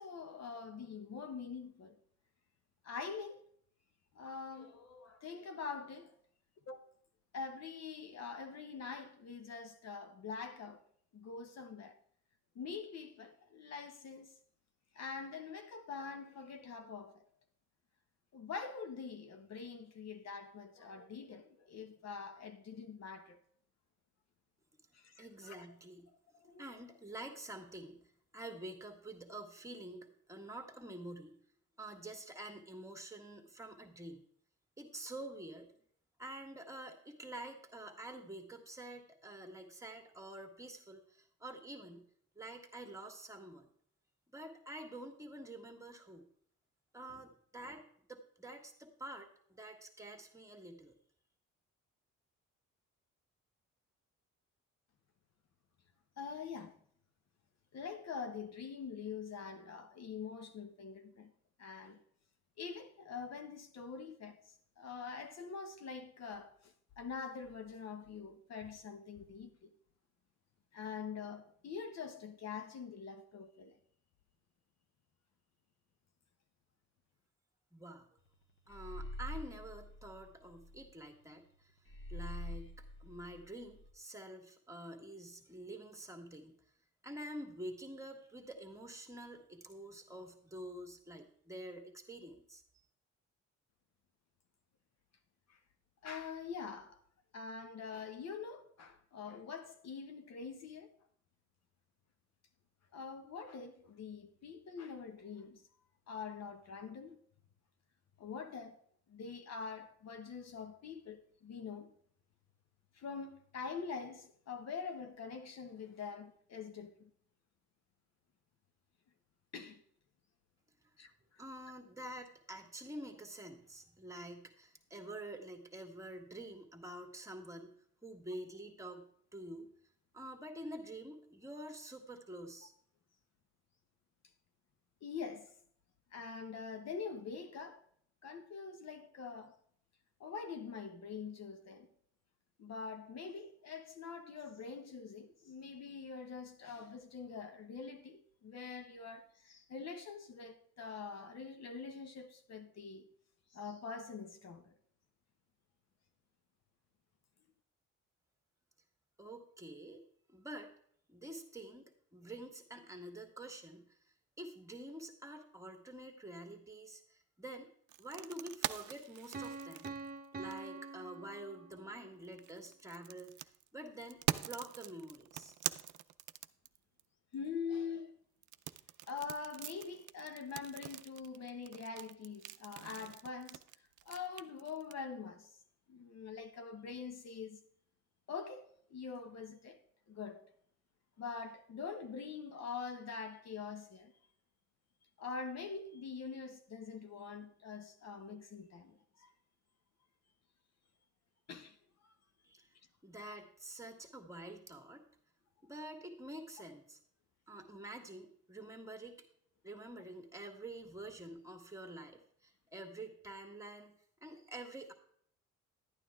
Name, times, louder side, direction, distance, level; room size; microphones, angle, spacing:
voice 1, 0.0-2.0 2.8-3.4 4.1-6.1 6.7-6.8 7.3-10.8 11.1-12.0 12.5-14.3 14.9-17.2 18.3-23.4 24.9-25.8 26.3-26.8 56.2-56.7 57.7-61.3 61.6-62.0 62.6-64.4 64.8-69.7 70.7-73.8 95.5-95.6 96.0-97.0 97.3-101.0 102.9-105.6 106.1-107.2 108.2-108.8 109.1-111.9 112.9-117.1 119.5-119.8 121.0-121.4 135.0-135.5 136.1-137.8 138.2-139.6 140.2-141.9 142.6-153.1 153.5-154.8 177.3-178.2 179.1-183.6 184.0-185.6 185.9-187.6 188.3-189.8 190.1-190.5 191.2-194.1 195.2-199.3 201.5-201.8 202.0-202.1, left 5 dB, 60° left, 1.0 m, -45 dB
voice 2, 25.2-26.1 26.6-28.0 28.3-31.4 31.8-34.2 34.8-35.7 36.2-42.0 42.3-43.7 44.3-46.3 46.9-50.9 77.7-78.1 78.7-81.7 82.1-86.5 87.0-92.6 121.4-127.7 128.0-129.0 129.3-129.7 130.1-132.7 159.2-160.0 160.3-160.7 161.1-164.0 164.4-167.7 168.0-169.9 170.4-175.5 202.4-202.8 203.0-205.0 205.6-207.0 207.5-209.2 209.6-214.9, right 1 dB, 10° right, 1.7 m, -48 dB
sound 1, 78.7-80.9 81.9-83.9, left 1 dB, 40° left, 1.5 m, -45 dB
sound 2, 167.9-170.8 172.2-177.0 178.4-184.9, right 14 dB, 75° right, 0.5 m, -43 dB
Piano, 169.3-172.1, right 3 dB, 30° right, 0.9 m, -46 dB
11.5 x 9.1 x 3.6 m
cardioid pair, 90°, 30 cm